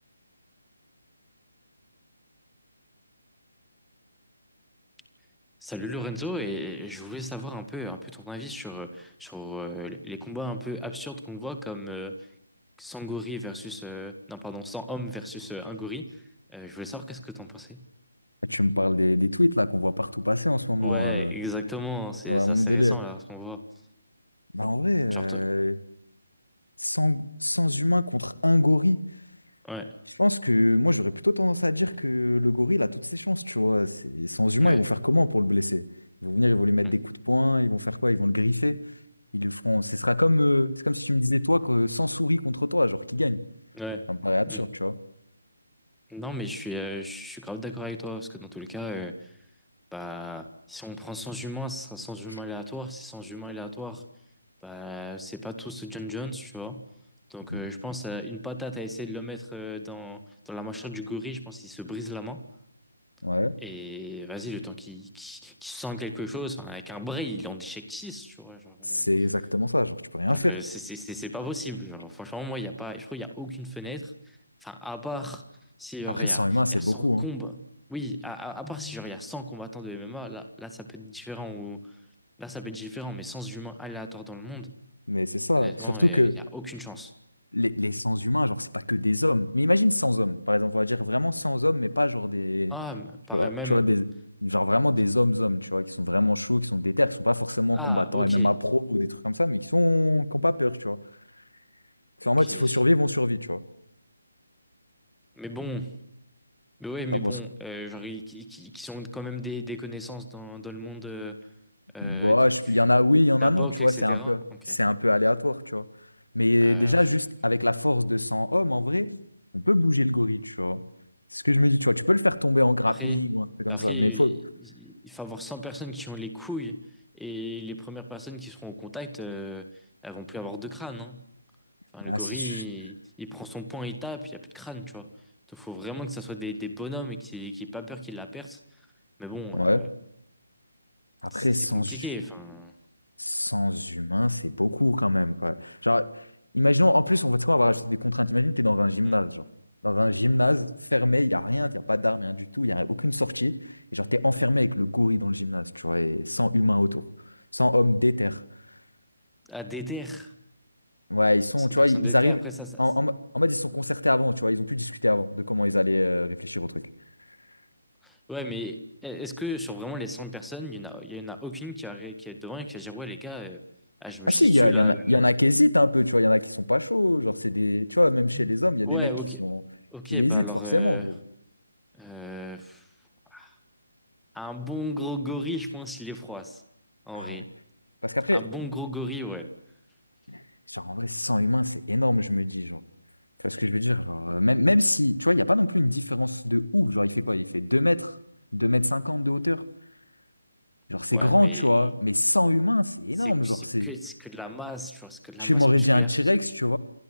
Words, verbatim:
Salut Lorenzo, et je voulais savoir un peu, un peu ton avis sur, euh, sur euh, les combats un peu absurdes qu'on voit comme euh, Sangori versus, euh, non pardon, cent hommes versus euh, un gorille. Euh, je voulais savoir qu'est-ce que t'en pensais. Tu me parles des, des tweets là qu'on voit partout passer en ce moment là, Ouais, exactement, c'est c'est assez parmi récent là ce euh, qu'on voit. bah en vrai Genre, toi- euh, cent, cent humains contre un gorille. ouais, Je pense que moi j'aurais plutôt tendance à dire que le gorille il a toutes ses chances, tu vois. C'est- cent humains ils vont faire ouais, comment pour le blesser? Ils vont venir, ils vont lui mettre des coups de poing, ils vont faire quoi? Ils vont le griffer. Ils le feront. Ce sera comme euh, c'est comme si tu me disais toi que cent souris contre toi, genre qui gagne. ouais. Ça me paraît absurde, tu Mm. vois. Non, mais je suis, euh, je suis grave d'accord avec toi, parce que dans tous les cas, euh, bah, si on prend cent humains, ce sera cent humains aléatoires. Si cent humains aléatoires, bah, c'est pas tous John Jones, tu vois. Donc, euh, je pense à une patate à essayer de le mettre euh, dans, dans la mâchoire du gorille, je pense qu'il se brise la main. Ouais. Et vas-y, le temps qu'il qu'il- qu'il sent quelque chose, enfin, avec un bras, il en déchecte six, tu vois. Genre, euh, C'est exactement ça, genre tu peux rien genre, euh, faire. c'est c'est- c'est- c'est pas possible. Genre, franchement, moi, il y a pas, je trouve qu'il y a aucune fenêtre. Enfin, à part si genre, il Après, y a, cent humains, il y a c'est cent beaucoup, hein. combats. Oui, à, à, à part si genre, il y a cent combattants de M M A, là, là, ça peut être différent. Ou, là, ça peut être différent, mais sans humains aléatoires dans le monde, Mais c'est ça. honnêtement, Surtout euh, il y a que aucune chance. les, les cent humains, genre, c'est pas que des hommes. Mais imagine cent hommes, par exemple, on va dire vraiment cent hommes, mais pas genre des. Ah, mais pareil, Genre, tu vois, même. des, genre vraiment des hommes-hommes, tu vois, qui sont vraiment chauds, qui sont déter, qui sont pas forcément Ah, combattants ok. M M A pro ou des trucs comme ça, mais qui sont, qui ont pas peur, tu vois. C'est en Ok. mode, s'il faut survivre, on survit, tu vois. Mais bon. Mais ouais, mais T'en penses? bon, euh, genre, ils- qui, qui, qui sont quand même des, des connaissances dans, dans le monde euh, euh, du, Ouais, je- il y en a du- oui, il y de en la a non, tu boxe, vois, c'est un peu, et cetera. Ok. c'est un peu aléatoire, tu vois. Mais Euh, déjà, juste avec la force de cent hommes, en vrai, on peut bouger le gorille, tu vois. C'est ce que je me dis, tu vois, tu peux le faire tomber en grappling ou après, un truc comme ça, après, mais il faut. il, il faut avoir cent personnes qui ont les couilles et les premières personnes qui seront au contact, euh, elles vont plus avoir de crâne, hein. Enfin, le Ah, c'est sûr. gorille, il, il prend son poing, il tape, il n'y a plus de crâne, tu vois. Donc, il faut vraiment que ça soit des, des bonhommes et qui qui pas peur qu'ils la percent. Mais bon, euh, Ouais. c'est Après, c'est sans, compliqué. Enfin, sans humain, c'est beaucoup quand même. Ouais. Genre, imaginons, en plus, on va, tu sais quoi, on va rajouter des contraintes. Imagine que tu es dans un gymnase, hmm, genre. Dans un gymnase fermé, il n'y a rien, il n'y a pas d'armes, rien du tout, il n'y a aucune sortie. Et genre, tu es enfermé avec le gorille dans le gymnase, tu vois, et sans humain autour. Sans homme déter. à déter, Ouais, ils sont, sans tu vois, personne ils déter, après arrivent. ça, ça. En, en mo- en mode, ils se sont concertés avant, tu vois, ils ont pu discuter avant de comment ils allaient euh, réfléchir au truc. Ouais, mais est-ce que sur vraiment les cent personnes, il y en a, il y en a aucune qui, a, qui est devant et qui va dire, ouais, les gars, euh, ah, je me Ah chie si, il y, dessus, a- il y en là, a, il y en a là. qui hésitent un peu, tu vois, il y en a qui sont pas chauds, genre c'est des, tu vois, même chez les hommes, il y a des Ouais, gens qui ok. sont, Ok, qui bah hésitent alors, euh, forcément. euh, un bon gros gorille, je pense, il est froisse, en vrai. Parce Un bon qu'après, gros gorille, ouais. genre en vrai, cent humains, c'est énorme, je me dis, genre. Tu vois ce que je veux dire? Genre, euh, même, même si, tu vois, il n'y a pas non plus une différence de ouf, genre il fait quoi? Il fait deux mètres, deux mètres cinquante de hauteur. Genre c'est Ouais, grand, tu vois, mais mais cent humains, c'est c'est énorme, genre c'est que, c'est. c'est que de la masse, tu vois, c'est que de la Tu masse m'aurais dit un musculaire, ce T-Rex, tu truc. vois.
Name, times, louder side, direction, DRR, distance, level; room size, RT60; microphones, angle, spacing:
voice 1, 5.6-12.3 12.8-17.9 20.8-23.6 25.1-25.5 29.6-30.0 34.6-34.8 36.8-37.0 43.7-44.1 44.5-44.7 46.1-49.4 49.9-54.0 54.6-56.9 57.3-62.5 63.6-69.1 70.3-75.5 75.8-77.6 77.9-82.0 82.4-84.8 85.6-87.1 92.7-93.9 97.7-98.6 102.2-102.8 105.4-106.1 106.8-111.4 111.9-113.0 113.4-114.4 114.7-114.8 116.6-117.0 122.9-123.3 123.7-126.8 127.1-131.2 131.9-135.1 135.5-138.6 139.2-139.9 141.3-142.8 149.1-149.2 159.5-160.3 161.6-162.9 168.0-173.6 174.0-175.3 178.3-178.5 178.8-179.4 179.9-181.1 181.9-182.9 183.3-183.5 184.3-186.6 187.1-187.5 188.3-189.5 201.1-201.9 203.2-206.3, left 1 dB, ahead, 7 dB, 1.9 m, -36 dB
voice 2, 18.4-21.3 22.3-23.0 24.5-25.7 26.8-29.0 30.2-35.8 36.2-38.8 39.3-43.4 44.1-44.9 57.5-57.6 63.2-63.6 68.9-70.5 76.2-77.3 85.1-86.3 87.5-92.8 93.3-94.0 94.4-101.0 102.2-103.6 107.2-107.4 112.0-114.4 114.7-115.8 116.3-119.2 119.5-120.8 121.3-124.3 132.1-132.6 139.5-139.8 141.2-142.0 143.2-146.1 146.5-149.4 149.8-153.6 153.9-157.0 157.5-158.4 161.1-162.4 162.8-166.8 174.3-179.1 179.4-179.6 180.1-180.4 180.7-181.1 187.2-187.4 188.0-188.4 190.3-190.4 190.7-192.8 193.4-198.2 198.5-199.6 200.9-203.9 205.4-206.8, left 1 dB, 75° left, 14 dB, 1.9 m, -23 dB
28.5 x 22.0 x 8.1 m, 0.74 s
figure-of-eight pair, 145°, 0 cm